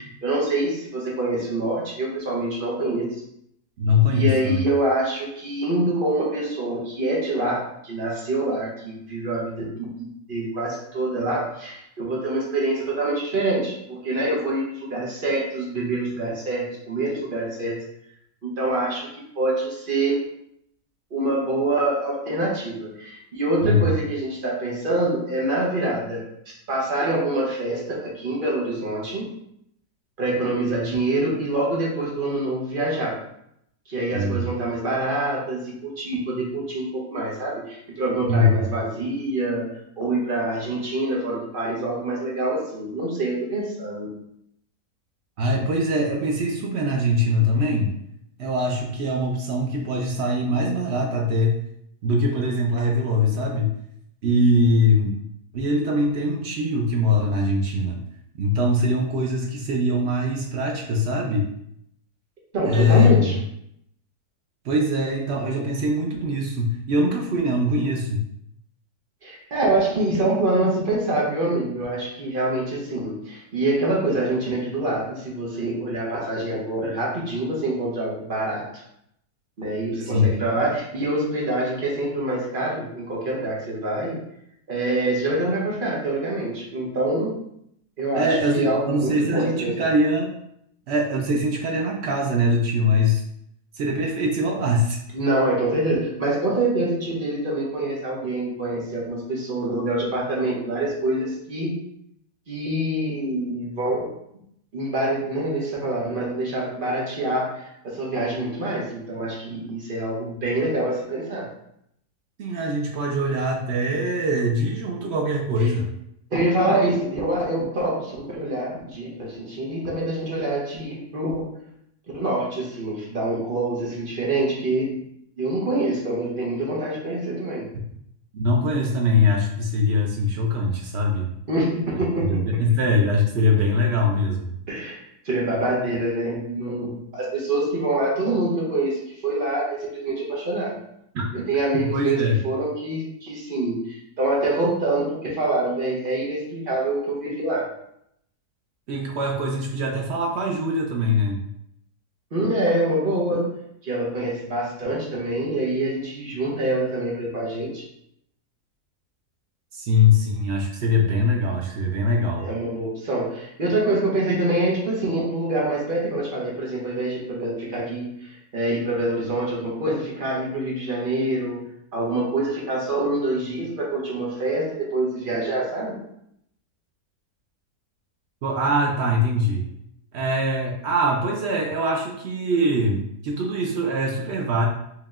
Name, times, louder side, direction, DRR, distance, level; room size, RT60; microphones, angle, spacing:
voice 1, 0.0-3.1 4.1-17.8 18.4-20.2 21.1-29.3 30.2-33.2 33.9-39.7 40.0-44.1 62.5-63.4 69.2-78.8 79.6-84.2 84.7-87.4 88.0-89.9 95.1-101.8 102.5-104.1 104.7-111.5 115.6-115.7 116.3-121.6 122.1-125.0 125.4-127.7 131.5-132.4 134.7-140.8 141.3-147.7 152.3-153.5 153.8-157.8 162.4-171.6 171.9-176.0, right 2 dB, 40° right, -4 dB, 0.8 m, -25 dB
voice 2, 3.8-4.6 23.6-23.8 34.1-34.6 38.2-38.6 45.4-47.9 48.4-51.6 52.0-53.7 54.2-55.2 55.5-58.0 58.4-61.5 62.7-63.3 64.6-68.2 80.1-80.3 88.1-90.3 90.9-93.2 93.7-95.0 112.4-115.9 128.3-131.3 132.3-134.5 141.1-141.3 141.7-142.4 148.9-151.4 159.7-162.5 178.4-179.7 180.1-184.7, left 1 dB, 80° right, 0 dB, 0.6 m, -22 dB
4.7 x 2.8 x 2.4 m, 0.76 s
omnidirectional pair, 1.7 m